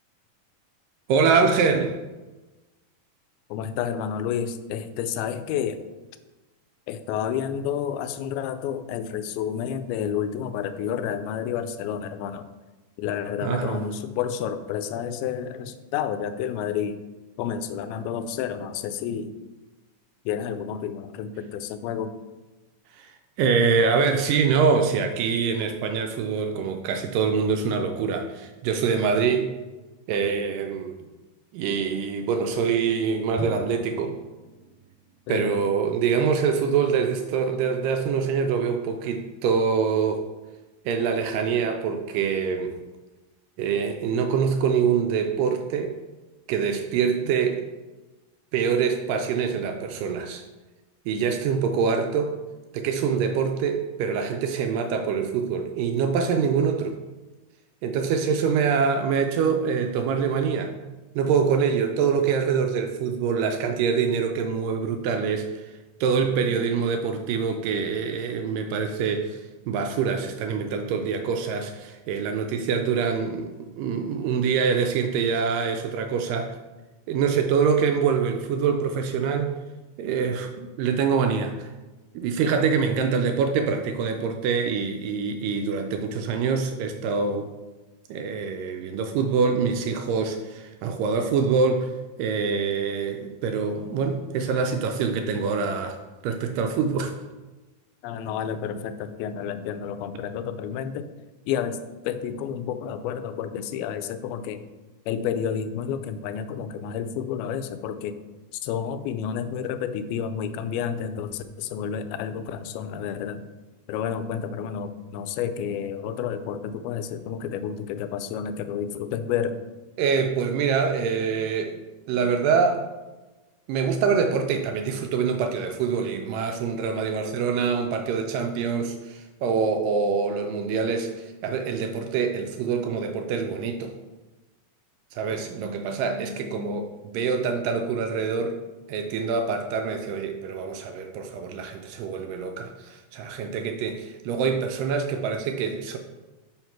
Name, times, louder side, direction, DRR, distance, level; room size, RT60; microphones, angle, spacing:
voice 1, 1.1-2.0 13.4-13.8 22.9-29.5 30.1-31.1 31.5-34.2 35.3-40.2 40.9-42.8 43.6-45.9 46.5-47.6 48.5-50.4 51.1-52.4 52.7-57.0 57.8-60.7 61.2-76.6 77.1-79.5 80.0-81.7 82.1-87.5 88.1-91.9 92.2-96.0 96.2-97.2 120.0-121.8 122.1-122.8 123.7-134.0 135.1-138.6 138.9-146.0, right 6 dB, 85° right, 5 dB, 1.9 m, -25 dB
voice 2, 3.5-5.9 6.9-12.5 13.0-17.0 17.4-19.3 20.3-22.1 35.3-35.6 98.0-101.1 101.5-101.8 102.0-104.7 105.1-108.2 108.6-113.5 113.9-119.6, left 8 dB, 90° left, 10 dB, 2.4 m, -30 dB
sound 1, 33.4-35.2, right 2 dB, 5° right, 1.1 m, -40 dB
5.7 x 5.5 x 4.5 m, 1.2 s
omnidirectional pair, 4.3 m